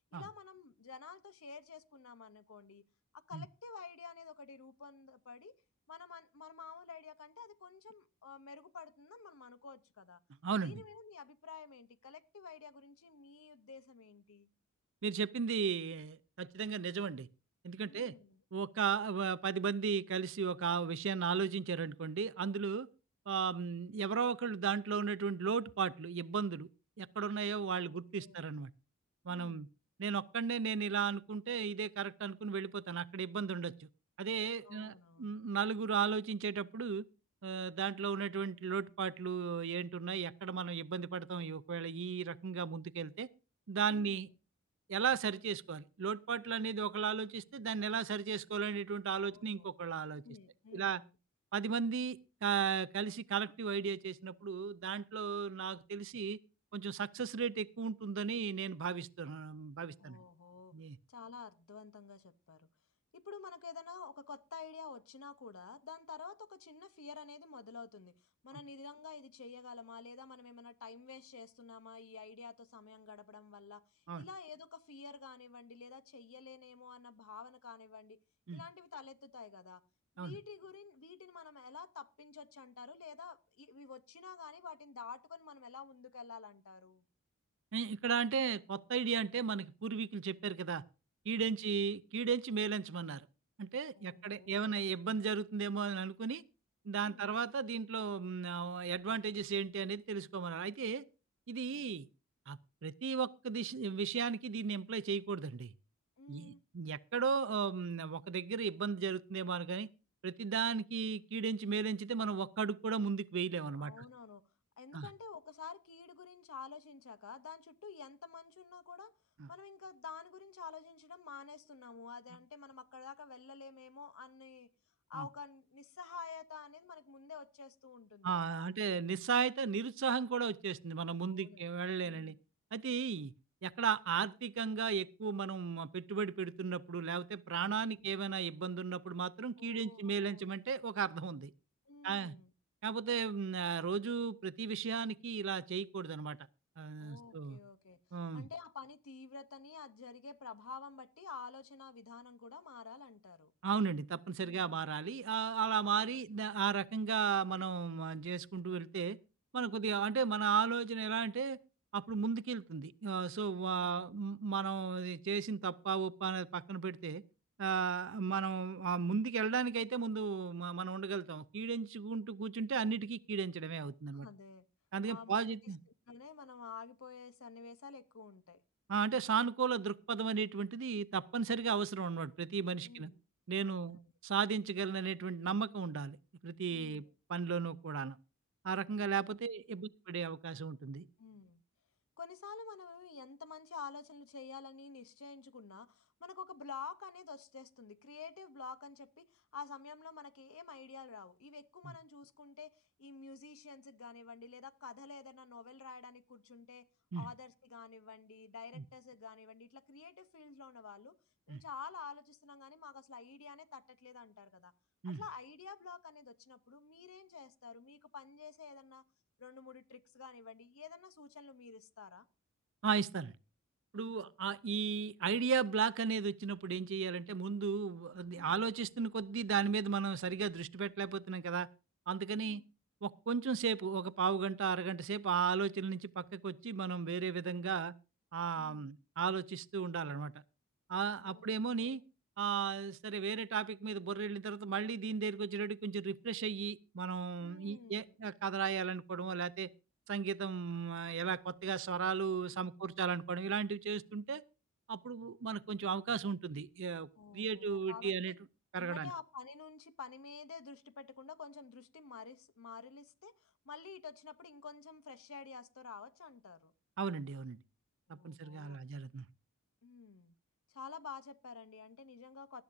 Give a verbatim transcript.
ఇలా ఆ! మనం జనాలతో షేర్ చేసుకున్నామనుకోండి, ఆ హ్మ్. కలెక్టివ్ ఐడియా అనేది ఒకటి రూపొందపడి మన మన్ మన మామూలు ఐడియా కంటే అది కొంచెం ఆహ్, మెరుగుపడుతుందని మనం అనుకోవచ్చు కదా! దీని అవునండి. మీద మీ అభిప్రాయం ఏంటి? కలెక్టివ్ ఐడియా గురించి మీ ఉద్దేశం ఏంటి? మీరు చెప్పింది ఖచ్చితంగా నిజమండి. ఎందుకంటే హ్మ్. ఒక వ పది మంది కలిసి ఒక విషయాన్ని ఆలోచించారనుకోండి, అందులో ఆహ్, హ్మ్, ఎవరో ఒకళ్ళు దాంట్లో ఉన్నటువంటి లోటుపాట్లు, ఇబ్బందులు ఎక్కడున్నాయో వాళ్ళు ఓకే. గుర్తిస్తారనమాట. మనం హ్మ్. నేనొక్కడినే నేనిలా అనుకుంటే ఇదే కరెక్ట్ అనుకుని వెళ్ళిపోతాను. అక్కడ ఇబ్బందుండొచ్చు. అదే ఆహ్, అవునవును. హ్మ్, నలుగురు ఆలోచించేటప్పుడు ఆహ్, దాంట్లో ఉన్నటువంటి లోటుపాట్లు ఏంటున్నాయి, ఎక్కడ మనం ఇబ్బంది పడతాం, ఒకవేళ ఈ రకంగా ముందుకెళ్తే దాన్ని హ్మ్. ఎలా సరిచేసుకోవాలి? లోటుపాట్లనేది ఒకళ్ళు ఆలోచిస్తే, దాన్నెలా సరిచేసుకోవాలనేటువంటి ఆలోచన ఓహ్! ఇంకొకళ్ళు హ్మ్. ఆలోచిస్తారు. ఇలా హ్మ్. పది మంది ఆహ్, కలిసి కలెక్టివ్ ఐడియా చేసినప్పుడు, దాంట్లో నాకు తెలిసి కొంచెం సక్సెస్ రేట్ ఎక్కువుంటుందని నేను భావిస్తున్నాను భావిస్తానండి. ఓహో! ఏ చాలా అర్థవంతంగా చెప్పారు. ఇప్పుడు మనకేదైనా ఒక కొత్త ఐడియా వచ్చినా కూడా, దాని తర్వాత ఒక చిన్న ఫియర్ అనేది మొదలవుతుంది. మనం నిజంగా ఇది చేయగలమా? లేదా మనం ఏమైనా టైమ్ వేస్ట్ చేస్తున్నామా? ఈ ఐడియాతో సమయం గడపడం వల్ల? అవును. ఇలా ఏదో ఒక ఫియర్ గానివ్వండి, లేదా చెయ్యలేనేమో అన్న భావన కానివ్వండి, హ్మ్. ఇలాంటివి తలెత్తుతాయి గదా! అవును. వీటి గురిన్ వీటిని మనం ఎలా తప్పించొచ్చంటారు? లేదా ఇవి వచ్చినా గాని వాటిని దాటుకొని మనం ఎలా ముందుకెళ్ళాలంటారు? ఇ ఇక్కడ అంటే కొత్త ఐడియా అంటే మనకి పూర్వీకులు చెప్పారు కదా! హ్మ్. కీడెంచి కీడెంచి మేలెంచమన్నారు. అంటే ఎక్కడ ఓహో! ఏమైనా ఇబ్బంది జరుగుతుందేమో అని అనుకుని, దాని హ్మ్. తర్వాత దీంట్లో హ్మ్, ఆహ్, అడ్వాంటేజెస్ ఏంటి అనేది తెలుసుకోమన్నారు. అయితే ఇది ఓకే. ఆహ్, ప్రతి ఒక్క దిష్ విషయానికి దీన్ని ఎంప్లాయ్ చేయకూడదండి. ఎ హ్మ్. ఎక్కడో ఆహ్, హ్మ్, ఒక దగ్గర ఇబ్బంది జరుగుతుందేమో అని కానీ, ప్రతిదానికి కీడెంచి మేలెంచితే మనం ఒక్క అడుగు కూడా ముందుకు వేయలేమనమాట. అవునవును. ఆ! ఎందుకంటే ఒకసారి కీడు గురించి ఆలోచించాక దాని చుట్టూ ఎంత మంచున్నా కూడా ఆ! మనం ఇంకా దాని గురించి ఆలోచించడం మానేస్తున్నాము. అది అంటే మనం అక్కడి దాకా వెళ్ళలేమేమో అని ఆ ఆ! ఒక నిస్సహాయత అనేది మనకు ముందే వచ్చేస్తూ ఉంటుంది ఆ! కదా! అంటే నిస్సహాయత, నిరుత్సాహం కూడా వచ్చేస్తుంది. మనం ముందుకి అవునండి. వెళ్ళలేనని. హ్మ్. అయితే ఎక్కడ ఆర్థికంగా ఎక్కువ మనం పెట్టుబడి పెడుతున్నప్పుడు, లేకపోతే ప్రాణానికి ఏమైనా ఇబ్బందున్నప్పుడు మాత్రం కీడెంచి ఓహో! మేలెంచమంటే ఒక అర్థం ఉంది. ఆ! హ్మ్. కాపోతే హ్మ్, ఆహ్, రోజు ప్రతి విషయానికి ఇలా చేయకూడదనమాట. ఆహ్, సో, ఓకే. ఓకే. హ్మ్. అంటే ఆ పని తీవ్రతని, అది జరిగే ప్రభావం బట్టి ఆలోచన విధానం కూడా మారాలంటారు. అవునండి. తప్పనిసరిగా హ్మ్. మారాలి. ఆహ్, అలా మారి ద ఆ రకంగా మనం చేసుకుంటూ వెళ్తే, మనకు కొద్దిగా అంటే మన ఆలోచన ఎలా అంటే, అప్పుడు ముందుకెళ్తుంది. ఆహ్, సో, వా ఓకే. హ్మ్, మనం ఇది చేసిన తప్పా, ఒప్పా అనేది పక్కన పెడితే, ఆహ్, మనం ఆహ్, ముందుకెళ్ళడానికైతే ముందు మ మనం ఉండగలుగుతాం. కీడెంచుకుంటూ కూర్చుంటే అన్నిటికి కీడెంచడమే అవుతుందనమాట. అదే. ఆ అందుకని మొదటి పాజిటివ్ స్టెప్‌లోనే మనం ఆగిపోయే సన్నివేశాలెక్కువుంటాయి. ఆ! అంటే సానుకూల దృక్పథం అనేటువంటిది తప్పనిసరిగా అవసరం అన్నమాట ప్రతి మనిషికిను. హ్మ్. నేను అవునండి. సాధించగలననేటువంటి నమ్మకం ఉండాలి. ప్రతి హ్మ్. పనిలోనూ కూడాను. ఆ రకంగా లేపోతే ఓకే. ఇబ్బంది పడే అవకాశం ఉంటుంది. హ్మ్. కొన్నిసార్లు మనం ఎంత మంచి ఆలోచనలు చేయాలని నిశ్చయించుకున్నా, మనకొక బ్లాక్ అనేదొచ్చేస్తుంది. క్రియేటివ్ బ్లాక్ అని చెప్పి, ఆ సమయంలో మనకేం ఐడియాలు రావు. ఇవెక్కువ హ్మ్. మనం చూసుకుంటే, ఈ మ్యూజిషియన్స్‌కి గానివ్వండి, లేదా కథలేదైనా నోవెల్ రాయడానికి కూర్చుంటే హ్మ్. ఆథర్స్‌కి గానివ్వండి, హ్మ్. డైరెక్టర్స్‌కి గానివ్వండి, ఇట్లా క్రియేటివ్ ఫీల్డ్స్‌లో ఉన్న వాళ్ళు, మేము హ్మ్. చాలా ఆలోచిస్తున్నాం గానీ, మాకసలు ఐడియానే తట్టట్లేదంటారు కదా! హ్మ్. అట్లా ఐడియా బ్లాక్ అనేదొచ్చినప్పుడు మీరేం చేస్తారు? మీకు పని చేసే ఏదన్నా రెండు, మూడు ట్రిక్స్ గానివ్వండి, ఏదన్నా సూచనలు మీరిస్తారా? ఆ! ఇస్తానండి. ఇప్పుడు ఆహ్, ఈ ఐడియా బ్లాక్ అనేదొచ్చినప్పుడు ఏం చేయాలంటే ముందు అది హ్మ్. ఆలోచిస్తున్న కొద్దీ దాని మీద మనం సరిగ్గా దృష్టి పెట్టలేకపోతున్నాం కదా! అందుకని హ్మ్. ఒక కొంచెం సేపు ఒక పావుగంట, అరగంట సేపు ఆ ఆలోచన నుంచి పక్కకొచ్చి మనం వేరే విధంగా ఆహ్, హ్మ్. ఆలోచిస్తూ ఉండాలనమాట. ఆహ్, అప్పుడేమోని ఓకే. ఆహ్, సరే వేరే టాపిక్ మీద బుర్రెళ్ళిన తర్వాత మళ్ళీ దీని దగ్గరికొచ్చేటప్పటికి కొంచెం రిఫ్రెష్ అయ్యి మనం ఈ హ్మ్. ఏ కథ రాయాలనుకోవడమో లేతే సంగీతం ఆహ్, ఎలా కొత్తగా స్వరాలు సమకూర్చాలనుకోవడం ఇలాంటివి చేస్తుంటే, అప్పుడు మనకు కొంచెం అవకాశం ఉంటుంది. యాహ్! ఓహో! క్రియేటివిటీ కాబట్టి అనేటివి ఎమ్మటే ఆ పెరగడానికి. పని నుంచి పని మీదే దృష్టి పెట్టకుండా కొంచెం దృష్టి మరిస్ మరలిస్తే మళ్ళీ ఇటొచ్చినప్పుడు ఇంకొంచెం ఫ్రెష్ ఐడియాస్‌తో రావచ్చంటారు. అవునండి. అవునండి. ఓహో! తప్పనిసరిగా అలా జరుగుతుంది. హ్మ్. చాలా బా చెప్పారండి. అంటే నిజంగా కొత్త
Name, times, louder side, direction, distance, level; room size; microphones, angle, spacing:
voice 1, 0.1-2.8 3.1-5.6 5.9-10.2 10.6-14.5 17.9-18.4 27.7-28.4 29.3-29.7 34.6-35.4 43.9-44.3 49.1-49.7 50.2-51.1 60.0-60.7 61.1-62.7 63.1-68.2 68.4-78.2 78.5-79.8 80.2-87.0 91.4-91.6 94.0-94.8 97.0-97.3 101.7-102.0 106.2-106.6 113.8-114.5 114.8-119.1 119.5-124.7 125.1-128.7 131.2-132.4 137.7-138.0 139.6-140.5 141.9-142.5 147.0-148.0 148.3-153.5 154.4-154.8 156.1-156.2 159.5-159.9 163.6-164.1 174.1-174.7 175.1-175.7 176.1-178.6 182.8-183.2 183.6-184.0 186.7-187.1 189.0-189.3 191.2-191.6 192.2-206.9 207.1-211.2 211.5-214.7 215.1-219.1 219.4-222.3 223.9-224.1 224.5-224.6 228.3-228.6 232.3-232.6 237.5-237.8 238.6-238.9 241.2-241.5 241.8-242.0 247.4-248.2 252.5-252.8 257.2-258.4 258.7-266.7 268.1-268.8 269.8-270.3 270.7-272.6, left 5 dB, 75° left, 0.7 m, -50 dB
voice 2, 10.4-10.8 15.0-17.3 17.6-18.1 18.5-22.9 23.3-26.7 27.0-28.7 29.2-29.7 30.0-33.9 34.2-37.0 37.4-43.3 43.7-44.3 44.9-50.2 50.7-51.0 51.5-56.4 56.7-60.2 60.7-61.0 74.1-74.2 78.5-78.6 80.2-80.3 87.7-90.8 91.3-93.3 93.6-96.4 96.8-101.0 101.5-102.1 102.5-105.7 106.3-109.9 110.2-113.9 114.9-115.1 119.4-119.5 125.1-125.3 128.2-132.4 132.7-133.3 133.6-141.5 142.0-142.3 142.8-146.4 146.8-147.6 148.1-148.5 153.6-159.2 159.5-161.6 161.9-167.2 167.6-174.3 174.9-175.8 178.9-183.1 183.5-186.2 186.4-187.0 187.3-188.2 188.6-191.1 207.1-207.2 208.7-208.8 211.5-211.6 215.0-215.2 222.8-223.3 223.9-231.7 232.1-232.6 233.0-237.9 238.3-240.3 240.9-242.0 242.4-249.7 250.1-254.4 254.9-257.1 257.3-258.3 258.7-259.1 267.0-267.6 268.1-269.3, right 6 dB, 65° right, 0.5 m, -35 dB
19.0 x 12.0 x 2.5 m
head